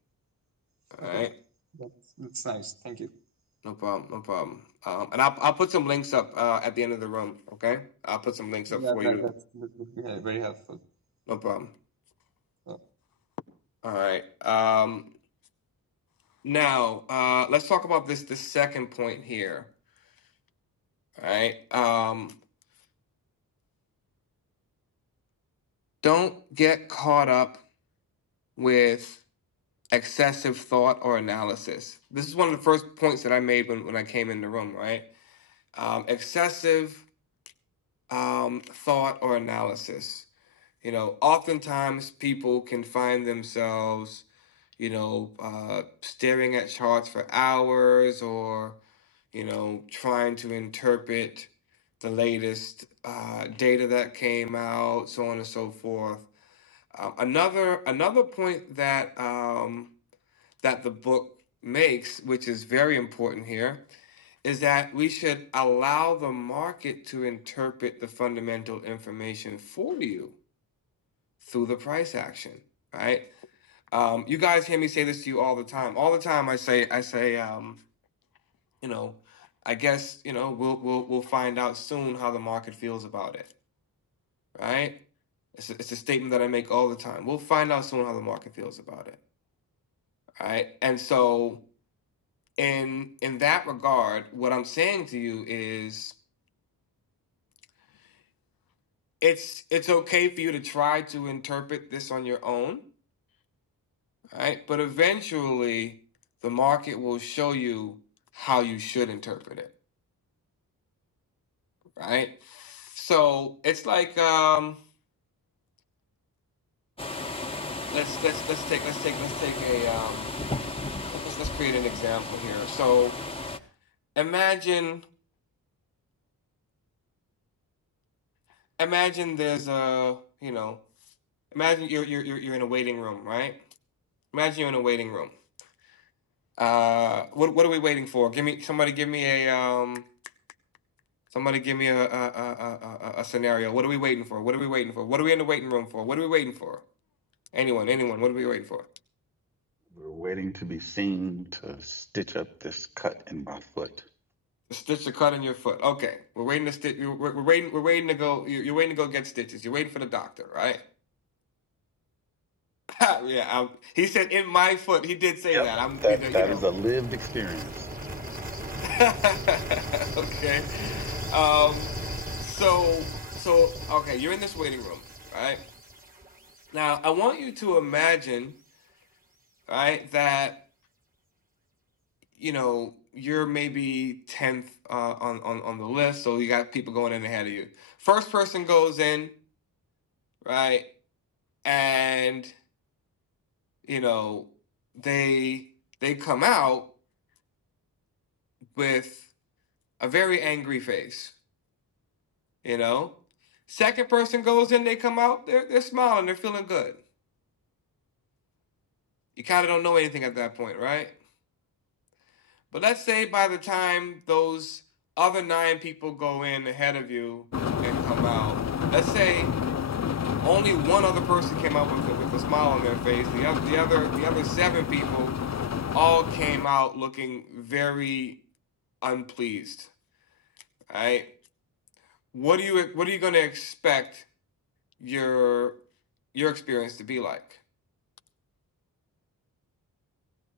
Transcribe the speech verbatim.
All right. That's, that's nice. Thank you. No problem. No problem. Um, and I'll I'll put some links up uh, at the end of the room. Okay. I'll put some links up yeah, for that, you. That's, that's very helpful. No problem. Oh. All right. Um, now uh, let's talk about this. The second point here. All right. Um, don't get caught up with excessive thought or analysis. This is one of the first points that I made when, when I came in the room, right? Um, excessive um, thought or analysis. You know, oftentimes people can find themselves, you know, uh, staring at charts for hours or, you know, trying to interpret the latest uh, data that came out, so on and so forth. Um, another another point that um, that the book makes, which is very important here, is that we should allow the market to interpret the fundamental information for you through the price action. Right? Um, you guys hear me say this to you all the time. All the time, I say I say, um, you know, I guess you know we'll we'll we'll find out soon how the market feels about it. Right? It's a, it's a statement that I make all the time. We'll find out soon how the market feels about it. Right? And so in in that regard, what I'm saying to you is it's it's okay for you to try to interpret this on your own. Right? But eventually the market will show you how you should interpret it. Right? So it's like um Let's let's let's take let's take let's take a um, let's let's create an example here. So imagine imagine there's a you know imagine you're you're you're you're in a waiting room, right? Imagine you're in a waiting room. Uh, what what are we waiting for? Give me somebody. Give me a um. Somebody give me a a a a, a a scenario. What are we waiting for? What are we waiting for? What are we in the waiting room for? What are we waiting for? Anyone? Anyone? What are we waiting for? We're waiting to be seen to stitch up this cut in my foot. Stitch a cut in your foot. Okay, we're waiting to stitch. We're, we're waiting. We're waiting to go. You're, you're waiting to go get stitches. You're waiting for the doctor, right? yeah. I'm, he said in my foot. He did say Yep. that. I'm. That, you that know. is a lived experience. okay. Um. So. So. Okay. You're in this waiting room, right? Now, I want you to imagine, right, that, you know, you're maybe tenth uh, on, on, on the list, so you got people going in ahead of you. First person goes in, right, and, you know, they they come out with a very angry face, you know? Second person goes in, they come out, they're, they're smiling, they're feeling good. You kind of don't know anything at that point, right? But let's say by the time those other nine people go in ahead of you and come out, let's say only one other person came out with a, with a smile on their face. The other, the other, the other seven people all came out looking very unpleased, right? What do you what are you going to expect your your experience to be like?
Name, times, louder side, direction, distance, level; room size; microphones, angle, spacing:
voice 1, 1.0-1.3 3.6-9.2 11.3-11.7 13.8-15.0 16.4-19.6 21.2-22.3 26.0-27.5 28.6-29.2 29.9-35.0 35.7-37.0 38.1-40.2 40.8-44.2 44.8-48.7 49.3-51.5 52.0-52.7 53.0-56.2 56.9-59.9 60.6-61.3 61.6-63.8 64.4-70.3 71.5-72.6 72.9-73.2 73.9-77.7 78.8-79.1 79.7-83.5 84.5-84.9 85.6-89.2 90.4-91.6 92.6-96.1 99.2-102.8 104.3-105.9 106.4-108.0 108.3-109.7 112.0-114.8 117.9-120.3 121.1-123.2 124.2-125.0 128.8-130.8 131.5-133.5 134.3-135.3 136.6-140.0 141.3-146.8 147.5-148.8 154.7-160.8 162.9-166.6 168.8-171.9 172.4-173.1 173.4-175.0 175.3-175.6 176.7-178.5 179.7-180.5 182.4-189.3 190.5-190.8 191.6-192.5 193.9-194.5 195.0-195.6 196.0-196.9 198.8-199.2 200.0-201.3 202.6-203.1 203.7-207.0 209.4-211.1 212.7-214.8 215.2-217.4 217.8-218.6 218.9-219.5 220.4-225.3 225.9-228.3 229.0-229.9 230.9-231.3 232.3-234.2 235.0-235.7 236.3-237.4, left 9 dB, 80° left, 0.9 m, -26 dB
voice 2, 2.2-3.1 8.7-10.8 12.7-12.8, right 5 dB, 50° right, 1.5 m, -33 dB
sound 1, 117.0-123.6, left 2 dB, 15° left, 1.5 m, -34 dB
voice 3, 150.0-153.9 165.5-165.7 166.0-167.9, equal, 5° right, 1.3 m, -30 dB
sound 2, 165.6-177.5, equal, 25° right, 2.6 m, -36 dB
sound 3, 217.5-226.7, left 8 dB, 50° left, 0.7 m, -29 dB
19.5 x 16.5 x 3.1 m
cardioid pair, 75°, 35 cm